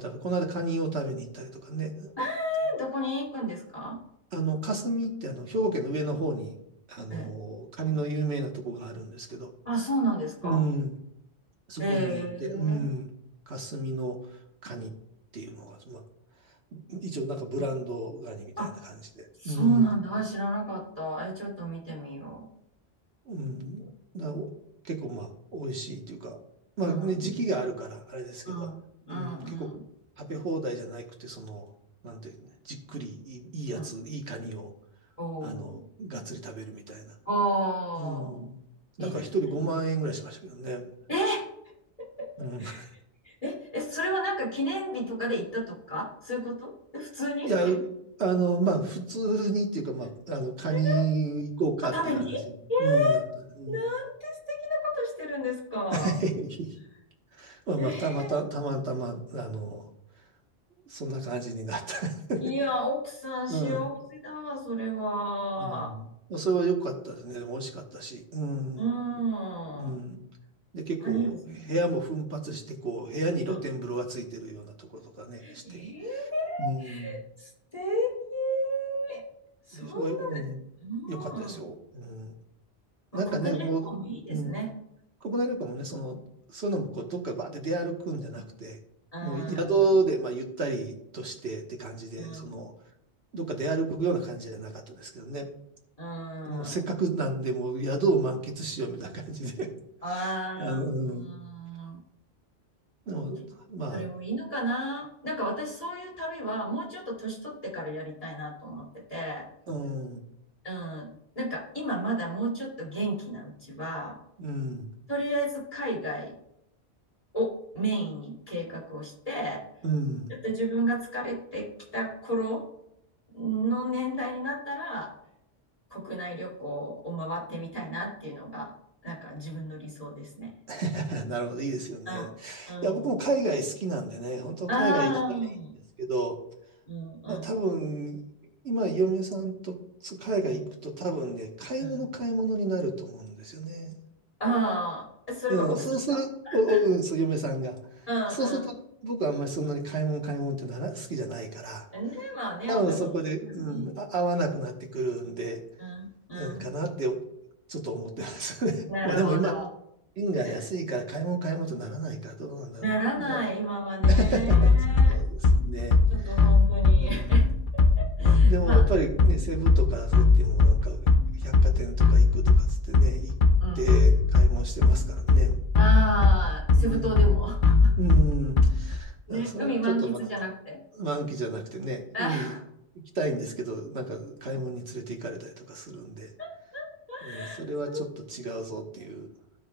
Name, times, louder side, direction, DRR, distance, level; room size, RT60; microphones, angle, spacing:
voice 1, 0.0-2.1 4.3-6.5 6.9-9.5 10.4-10.9 11.7-13.1 13.5-14.2 14.6-14.9 15.3-16.0 16.9-18.5 19.2-19.9 23.3-24.5 24.8-26.4 26.8-28.7 29.1-29.7 30.2-31.7 32.0-32.3 32.6-34.7 35.4-37.1 38.0-38.5 39.0-40.9 42.4-42.8 47.4-47.9 48.2-52.5 52.8-53.2 53.6-53.8 55.9-56.8 57.4-59.8 60.9-62.4 63.5-63.8 65.6-68.9 69.7-70.2 70.7-71.3 71.7-75.8 76.6-77.2 79.7-80.6 81.1-82.3 83.1-83.9 84.3-84.6 85.2-86.2 86.5-88.8 89.2-92.7 93.3-95.5 96.4-99.7 100.1-101.3 103.1-104.0 109.7-110.2 114.4-114.9 119.8-120.3 130.7-135.1 136.0-136.3 137.3-138.2 138.6-139.7 140.0-144.0 145.5-147.8 148.4-148.7 149.0-151.8 152.7-155.6 156.3-157.2 157.7-159.5 160.2-162.8 163.2-163.4 164.1-164.7 165.0-166.4 166.9-167.6 168.2-171.1 171.4-173.3 173.7-175.6 176.7-177.4 178.0-180.2 180.9-182.5 183.1-186.3 187.2-189.3, right 2 dB, 75° right, 1 dB, 1.5 m, -31 dB
voice 2, 2.2-4.0 7.1-7.3 7.8-8.0 9.6-10.6 11.8-12.8 17.5-17.7 18.6-18.7 19.4-22.4 26.8-27.1 28.4-28.8 29.1-29.8 33.7-33.9 35.2-35.9 37.2-38.5 39.0-39.3 41.1-41.4 42.2-42.3 42.6-42.9 43.4-47.5 50.7-51.0 51.9-52.4 52.7-53.2 53.7-56.1 57.8-58.3 62.4-65.9 68.8-70.0 71.0-71.7 73.5-73.6 75.4-79.2 79.7-80.4 80.8-81.7 83.1-84.7 89.1-89.7 92.2-92.6 96.0-96.8 100.0-100.8 101.0-102.0 103.9-109.5 110.6-111.1 111.3-114.2 115.1-116.3 117.3-119.6 120.4-121.7 121.9-122.6 123.3-125.1 125.9-128.7 129.0-130.5 132.1-132.3 132.7-133.1 134.7-135.7 136.9-137.6 140.5-140.6 141.8-142.0 144.4-145.8 146.1-146.2 146.5-146.8 148.1-148.6 151.9-153.1 153.4-154.1 155.8-156.6 158.9-159.7 160.4-160.6 162.8-165.1 166.1-167.5 168.0-168.8 173.6-173.9 175.7-177.9 178.9-179.0 179.3-180.8 182.1-182.6 186.4-187.6 187.9-188.1, right 1 dB, 35° left, -5 dB, 2.7 m, -31 dB
Bass drum, 164.0-179.0, left 3 dB, 55° left, 0.8 m, -20 dB
15.5 x 5.2 x 2.3 m, 0.78 s
omnidirectional pair, 1.1 m